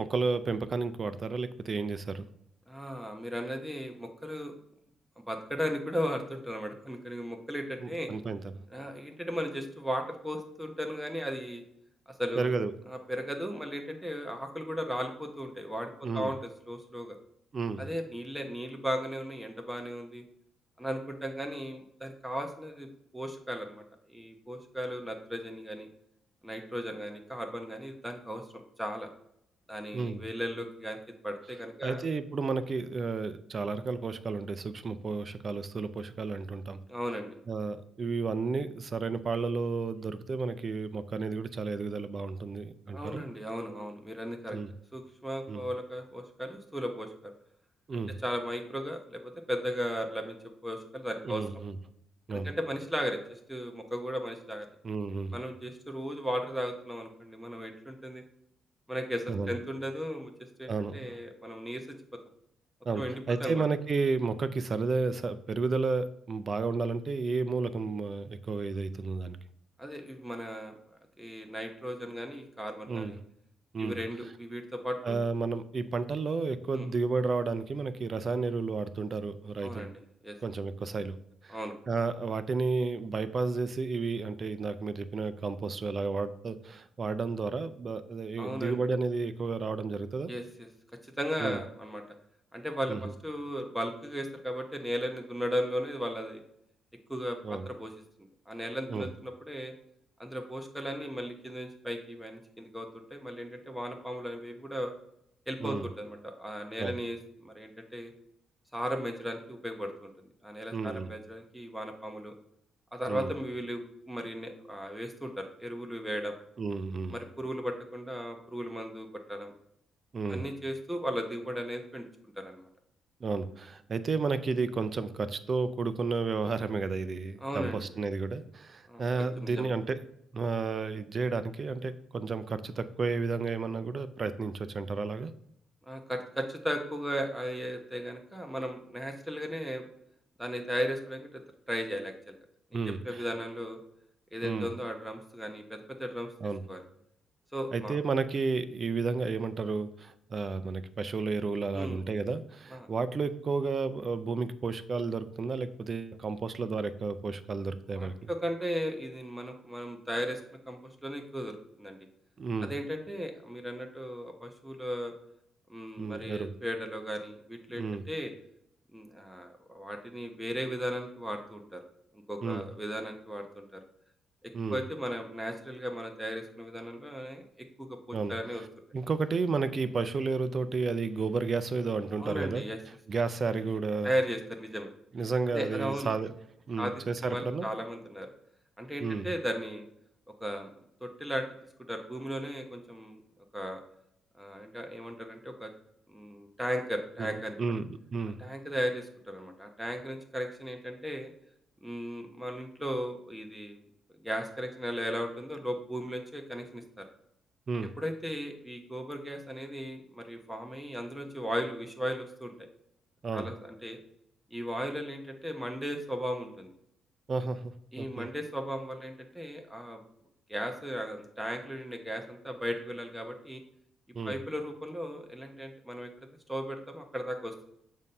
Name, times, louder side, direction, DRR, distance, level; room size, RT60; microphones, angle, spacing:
voice 1, 0.0-2.3 7.8-8.4 12.4-12.7 16.0-16.3 17.5-17.9 29.9-30.2 31.8-36.8 37.5-43.2 44.5-44.7 45.5-45.7 47.9-48.2 51.2-51.7 52.3-52.5 54.8-55.4 59.3-59.5 60.7-61.2 62.9-69.4 72.9-73.1 73.7-74.0 75.0-79.9 80.4-81.2 81.4-81.6 81.9-90.3 91.4-91.6 92.9-93.0 97.4-97.7 98.9-99.1 105.6-105.9 106.8-106.9 110.7-111.1 113.1-113.3 116.6-117.2 120.1-120.5 123.2-130.0 130.3-135.3 142.7-143.3 144.4-144.7 146.4-146.6 147.7-158.3 162.4-162.7 166.0-166.5 167.7-168.0 172.4-172.7 174.5-174.8 178.1-178.3 178.9-182.6 183.1-184.1 185.1-186.3 186.7-187.7 189.0-189.3 197.2-197.3 197.6-198.4 207.7-207.9 213.2-213.5 217.3-218.3 224.1-224.4, right 4 dB, 40° right, 12 dB, 0.5 m, -32 dB
voice 2, 2.7-4.5 5.3-8.1 8.7-11.6 12.1-12.5 12.9-17.2 17.8-20.2 20.8-25.9 26.4-28.4 28.8-29.1 29.7-31.0 31.2-32.0 36.9-37.4 42.9-44.6 44.9-47.3 47.9-50.4 50.6-51.4 52.3-54.7 55.3-58.2 58.9-60.3 60.6-62.0 63.0-63.6 69.8-70.7 71.2-73.2 73.8-75.2 76.7-76.9 79.6-80.4 81.5-81.8 88.4-88.8 90.3-90.7 91.2-92.0 92.5-96.4 97.1-97.9 98.2-99.7 100.2-104.9 105.5-107.2 107.4-108.1 108.7-112.3 112.9-113.8 114.1-116.4 117.1-119.5 120.3-122.1 122.4-122.7 127.4-127.8 128.9-129.0 129.4-129.7 135.9-139.8 140.4-141.4 141.7-142.4 142.7-143.8 144.3-146.3 146.7-146.8 147.5-148.0 151.7-152.0 152.7-152.9 158.0-160.4 160.7-162.0 162.6-165.1 165.7-168.3 168.9-171.8 172.1-173.8 174.7-177.4 177.8-178.6 182.2-182.8 184.0-184.9 185.5-186.2 186.8-188.3 188.8-189.9 190.4-190.7 191.0-191.5 191.9-193.2 193.5-193.8 194.4-195.7 196.1-197.8 198.4-201.3 201.8-203.8 204.2-207.1 208.0-212.7 213.3-214.0 214.5-216.7 217.9-220.0 220.5-223.6 224.2-226.1 226.5-227.7, equal, 5° right, 4 dB, 0.9 m, -36 dB
7.1 x 2.8 x 5.3 m, 0.74 s
cardioid pair, 95°, 0 cm